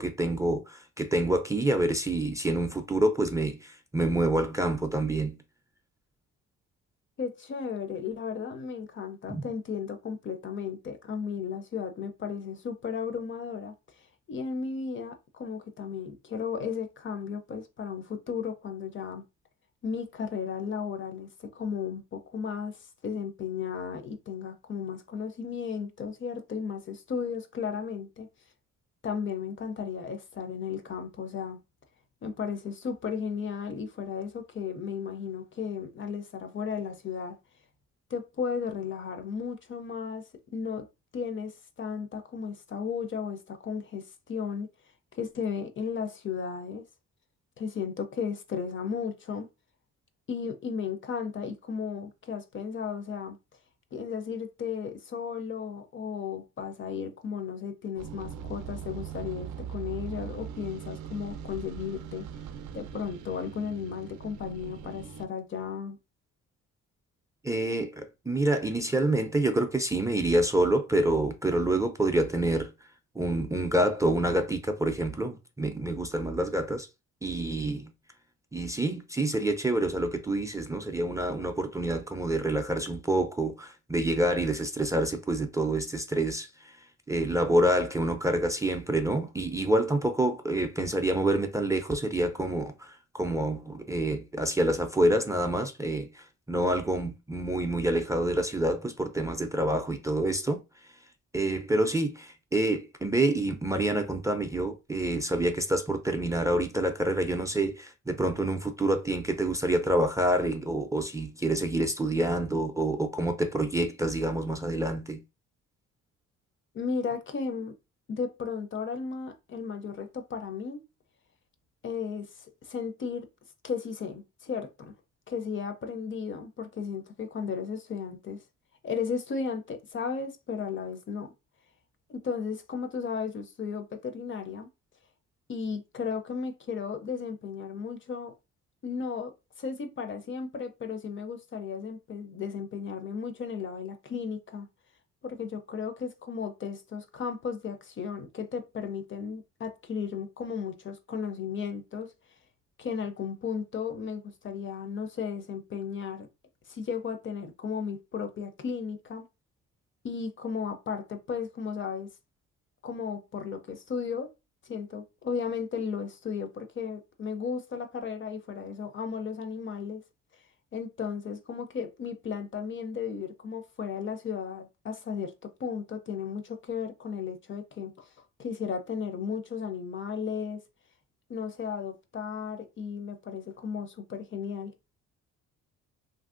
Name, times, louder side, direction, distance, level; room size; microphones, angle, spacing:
voice 1, 0.0-5.4 9.3-9.5 67.4-72.7 73.2-76.9 77.2-77.9 78.5-86.8 87.1-100.6 101.3-115.2, right 1 dB, 10° right, 0.4 m, -27 dB
voice 2, 7.2-13.7 14.3-19.2 19.8-22.8 23.0-28.3 29.0-31.6 32.2-37.4 38.1-40.2 40.5-40.9 41.1-44.7 45.1-46.8 47.6-49.5 50.3-53.4 53.9-62.3 62.7-66.0 116.7-117.7 118.1-120.8 121.8-123.3 123.6-124.9 125.3-128.4 128.8-131.3 132.1-134.7 135.5-138.3 138.8-144.7 145.2-152.1 152.8-156.3 156.7-159.3 160.0-162.1 162.8-164.3 164.7-170.0 170.7-175.3 175.6-178.1 178.4-180.6 181.3-184.7, left 6 dB, 40° left, 0.5 m, -35 dB
sound 1, 57.9-65.3, right 8 dB, 75° right, 0.5 m, -40 dB
2.9 x 2.6 x 2.4 m
cardioid pair, 90°, 30 cm